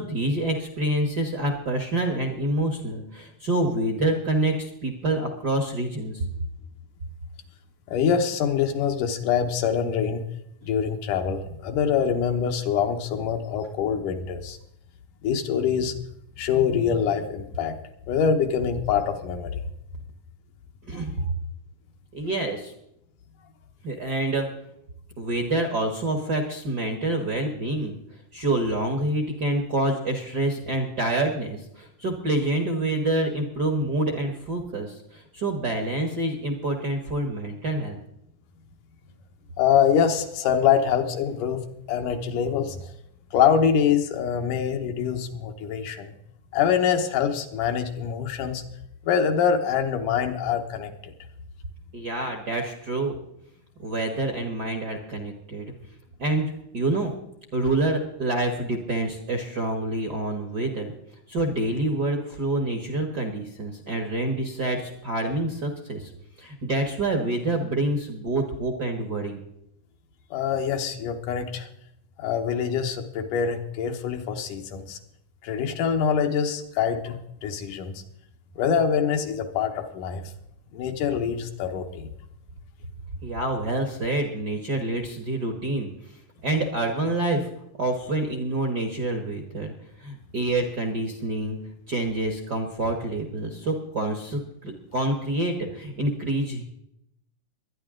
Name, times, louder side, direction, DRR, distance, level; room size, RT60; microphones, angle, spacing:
voice 1, 0.0-6.3 20.9-21.1 22.1-22.7 23.8-24.5 25.2-28.0 28.3-38.0 51.9-53.2 53.8-55.7 56.2-57.1 57.5-60.9 61.3-66.1 66.4-69.4 83.2-86.2 86.4-87.5 87.8-89.7 90.0-91.6 91.9-96.6, right 2 dB, 50° right, 4 dB, 1.3 m, -27 dB
voice 2, 7.9-10.2 10.6-14.6 15.2-15.9 16.4-17.8 18.1-19.6 39.6-41.6 41.9-42.9 43.3-46.1 46.5-48.6 49.1-51.1 70.3-71.7 72.2-75.0 75.4-78.0 78.6-80.3 80.7-82.1, left 7 dB, 75° left, 5 dB, 2.6 m, -24 dB
23.0 x 10.0 x 3.8 m, 0.78 s
omnidirectional pair, 3.8 m